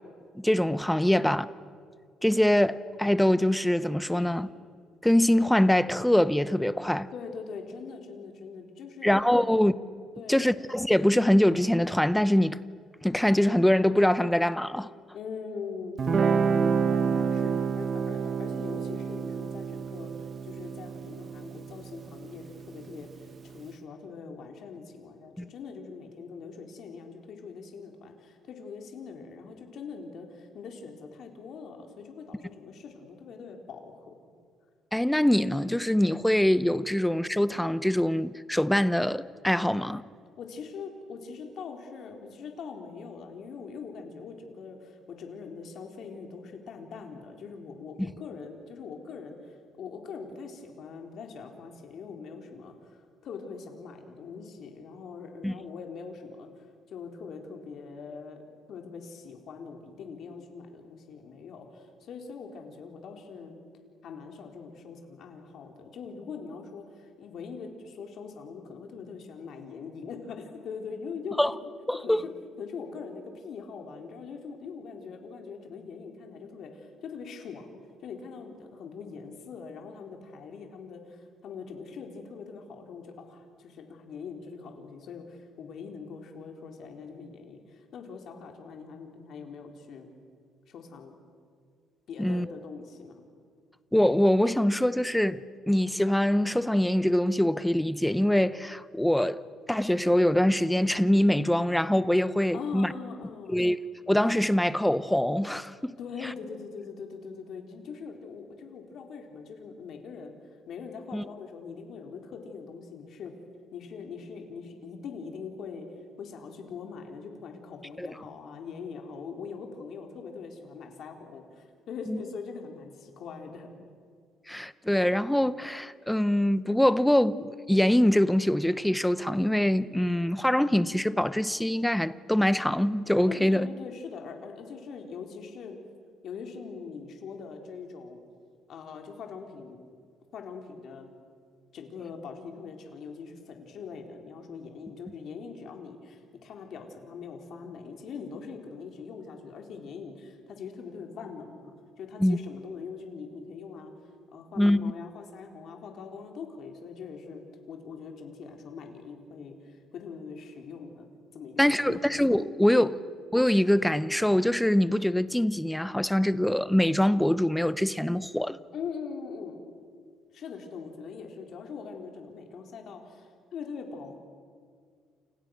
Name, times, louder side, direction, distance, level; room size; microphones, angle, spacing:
voice 1, 0.4-1.5 2.2-4.5 5.0-7.1 9.0-9.7 10.3-12.6 13.0-14.9 25.4-25.5 34.9-40.1 55.4-55.5 71.4-71.5 71.9-72.3 92.2-92.5 93.9-99.4 99.7-102.9 103.5-103.8 104.1-105.9 111.1-111.2 118.0-118.1 122.1-122.2 124.5-133.7 152.2-152.4 154.6-154.8 161.6-162.9 163.3-168.6, left 1 dB, 5° left, 0.7 m, -24 dB
voice 2, 7.1-9.4 10.2-10.5 15.1-20.1 20.4-34.1 40.4-56.5 56.9-58.4 58.7-63.6 64.0-71.5 72.0-72.3 72.6-77.8 78.0-90.1 90.7-91.1 92.1-93.2 102.5-103.6 106.0-110.3 110.7-113.3 113.7-115.9 116.2-123.7 133.3-135.8 136.2-138.2 138.7-139.8 140.3-141.1 141.7-153.9 154.3-157.4 157.7-162.1 162.7-162.9 168.7-169.6 170.3-174.2, left 5 dB, 55° left, 3.9 m, -42 dB
Guitar, 16.0-23.1, right 6 dB, 30° right, 0.8 m, -29 dB
29.5 x 29.0 x 6.6 m
cardioid pair, 155°, 0 cm